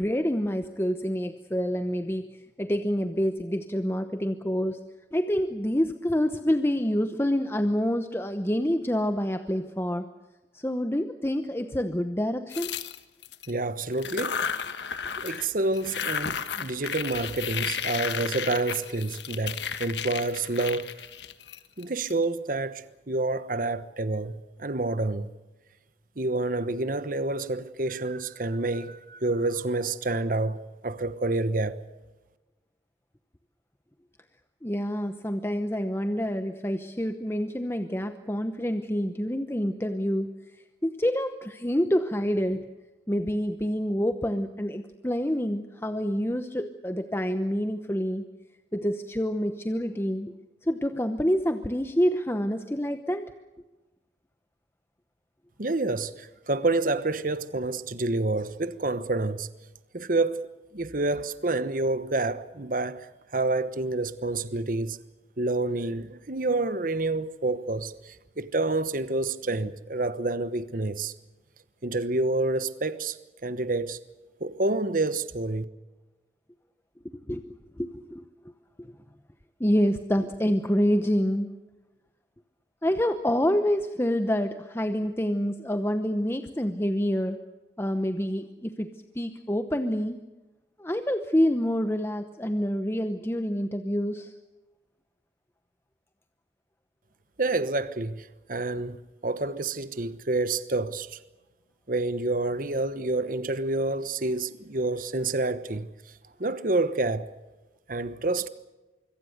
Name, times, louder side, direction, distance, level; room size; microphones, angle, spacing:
voice 1, 0.0-2.3 2.6-4.8 5.1-10.1 10.5-12.7 16.6-16.7 34.6-40.3 40.8-42.6 43.1-48.3 48.7-50.3 50.6-53.3 77.1-78.2 78.8-78.9 79.6-81.5 82.8-87.4 87.8-90.2 90.8-94.3, equal, 15° left, 0.9 m, -27 dB
sound 1, 12.5-13.5 13.9-15.5 15.7-22.1, left 7 dB, 75° left, 1.5 m, -33 dB
voice 2, 13.5-14.4 15.2-20.9 21.8-24.3 24.6-25.3 26.2-31.8 55.6-59.5 59.9-60.4 60.7-65.0 65.4-71.1 71.8-73.2 73.4-74.0 74.4-75.6 97.4-101.2 101.9-105.9 106.4-107.3 107.9-108.5, right 2 dB, 50° right, 1.1 m, -28 dB
25.0 x 24.0 x 6.7 m
head